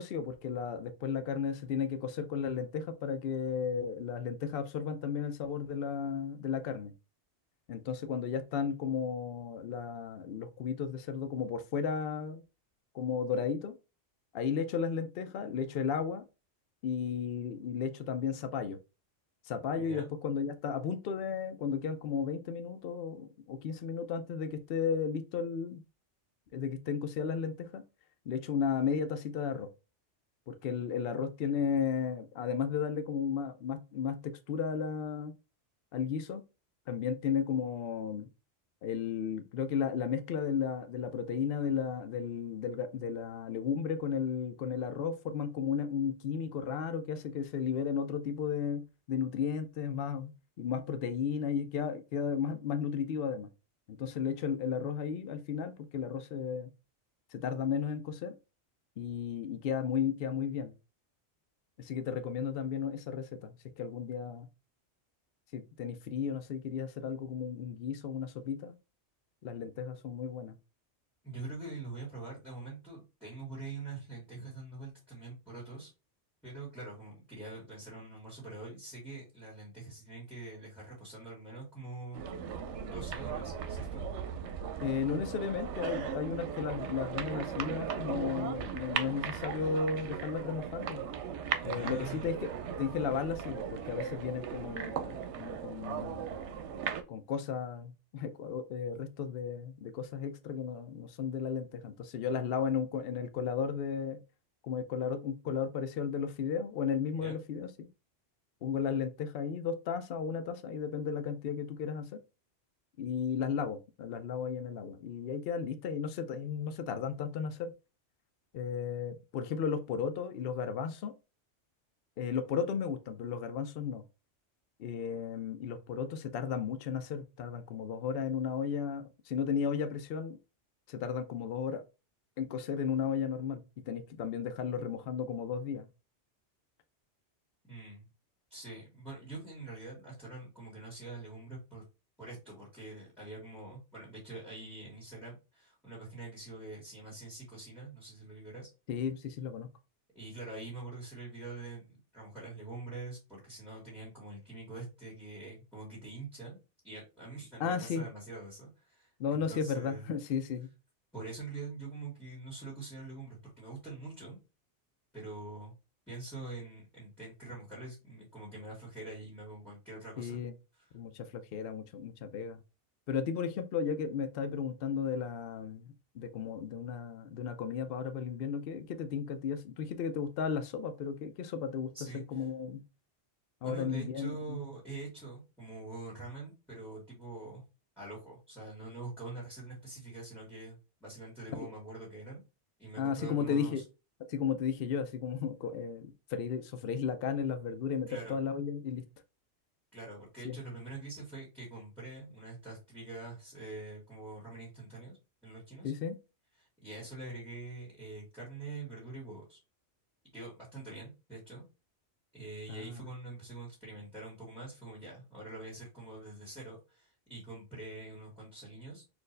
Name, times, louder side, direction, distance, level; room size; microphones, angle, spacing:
voice 1, 0.0-6.9 7.7-12.4 12.9-13.8 14.3-16.3 16.8-18.8 19.5-25.8 26.5-27.8 28.3-29.7 30.5-35.3 35.9-36.4 36.9-38.3 38.8-53.5 53.9-56.7 57.3-58.3 59.0-60.7 61.8-64.5 65.5-68.7 69.4-70.6 84.8-91.0 91.6-92.3 92.8-96.3 97.1-104.2 104.6-107.9 108.6-112.2 113.0-117.7 118.5-121.1 122.2-124.0 124.8-130.4 130.9-131.8 132.4-135.9 148.9-149.7 157.6-158.1 159.2-160.7 170.2-170.5 170.9-172.6 173.1-182.8 183.6-184.6 191.5-191.7 193.0-193.8 194.3-199.0 200.4-200.6 205.8-206.2 212.7-213.0, left 7 dB, 65° left, 0.7 m, -34 dB
voice 2, 19.7-20.1 71.2-75.9 76.4-82.2 82.8-84.1 91.6-92.3 107.1-107.4 137.7-138.1 138.5-141.8 142.2-148.7 150.2-156.6 156.8-160.1 161.1-164.4 165.1-165.7 166.1-170.4 181.9-182.4 183.6-187.6 188.0-192.4 192.8-193.8 198.1-198.4 199.9-205.2 205.4-205.9 206.6-209.6 210.3-211.6 212.3-219.0, right 3 dB, ahead, 1.9 m, -45 dB
sound 1, 82.1-97.0, right 8 dB, 80° right, 0.9 m, -38 dB
4.4 x 2.5 x 3.2 m
omnidirectional pair, 1.2 m